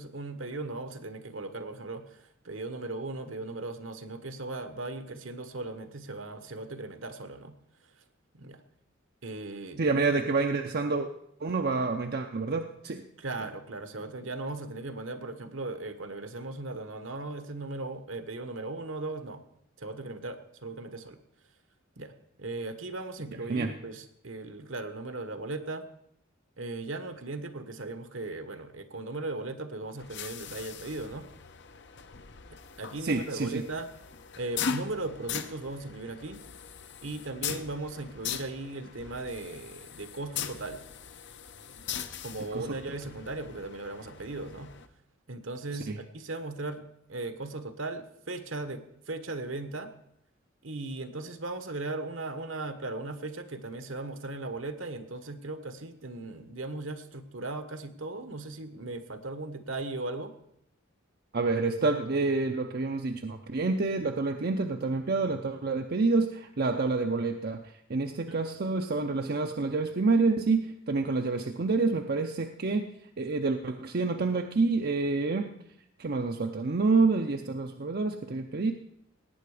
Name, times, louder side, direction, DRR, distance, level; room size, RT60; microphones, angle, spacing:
voice 1, 0.0-7.5 8.0-8.1 8.3-8.6 9.2-10.0 13.2-19.4 19.8-21.2 22.0-25.9 26.6-31.3 32.8-33.9 34.4-36.4 37.0-40.9 42.2-44.7 45.3-49.9 50.6-60.3 68.3-68.4, right 2 dB, 70° right, 9 dB, 1.2 m, -38 dB
voice 2, 9.8-11.1 11.4-13.0 23.5-23.7 33.0-33.6 42.5-42.7 45.9-46.0 61.3-72.9 73.2-75.5 76.0-78.7, right 3 dB, 50° right, 5 dB, 0.6 m, -28 dB
sound 1, 30.0-44.9, left 7 dB, 60° left, 0.8 m, -40 dB
18.0 x 8.7 x 4.9 m, 0.75 s
head